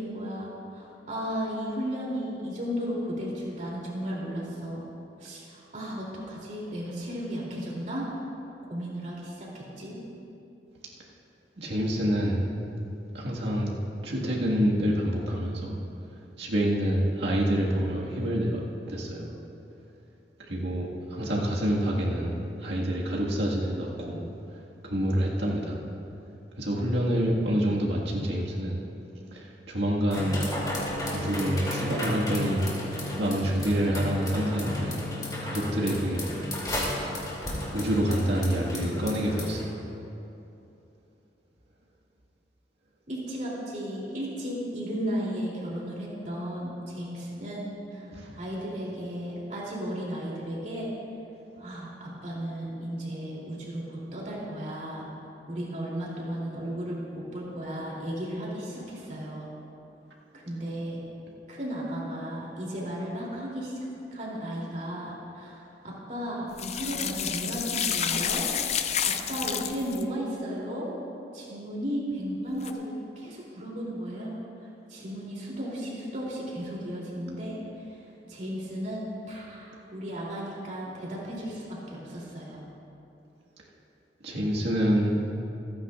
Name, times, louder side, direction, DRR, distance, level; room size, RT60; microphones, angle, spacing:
voice 1, 0.0-4.9 5.2-8.1 8.7-10.0 43.1-48.1 48.3-50.9 51.6-55.0 55.5-59.5 60.3-61.0 61.5-68.5 68.7-70.9 71.3-74.4 74.9-78.0 78.3-82.6, equal, 45° right, -5 dB, 3.1 m, -35 dB
voice 2, 11.6-12.5 13.1-13.7 14.0-15.8 16.4-18.6 18.9-19.3 20.5-24.2 24.8-25.8 26.6-28.8 29.3-30.4 31.1-32.7 33.2-35.0 35.4-36.3 37.7-39.7 48.1-48.3 84.2-85.2, equal, 80° right, -5 dB, 1.8 m, -27 dB
sound 1, 30.1-39.6, left 1 dB, 20° left, 2.7 m, -33 dB
sound 2, 66.5-70.0 72.6-72.7, left 8 dB, 35° left, 0.5 m, -30 dB
27.0 x 9.7 x 2.5 m, 2.8 s
head